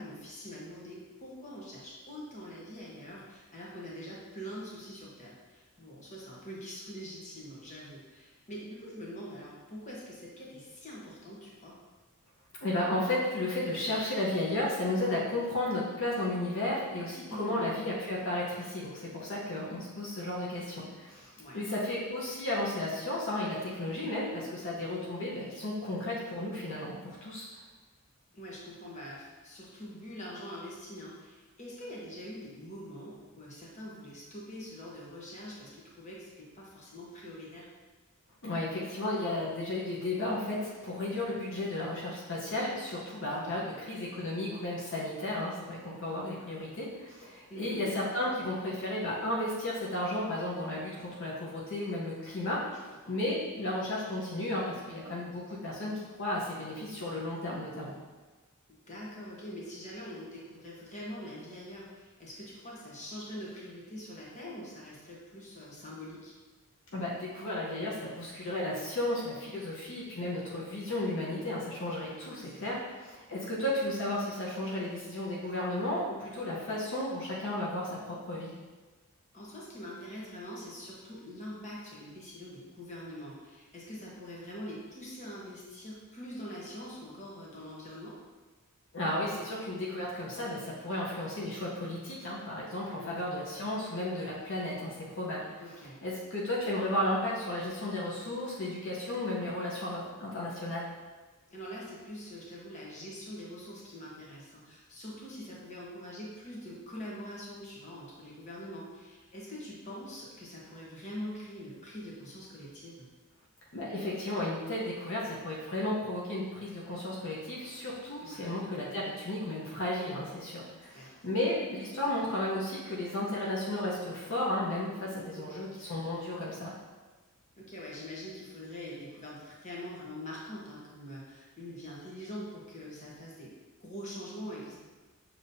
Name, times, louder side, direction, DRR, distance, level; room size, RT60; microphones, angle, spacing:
voice 1, 0.0-11.8 17.3-17.7 21.4-21.6 28.3-37.7 43.3-43.7 47.5-47.9 53.0-53.2 58.7-66.3 72.2-72.7 79.3-88.2 93.0-93.2 95.6-96.0 101.5-113.1 118.2-118.5 120.9-121.1 125.2-125.5 127.6-133.5 133.8-134.8, equal, 35° left, -5 dB, 1.0 m, -44 dB
voice 2, 12.6-27.5 38.4-52.6 53.1-57.9 66.9-78.5 88.9-95.6 96.0-100.9 113.7-126.7, left 1 dB, 60° left, -6 dB, 0.8 m, -34 dB
6.6 x 3.0 x 2.7 m, 1.3 s
head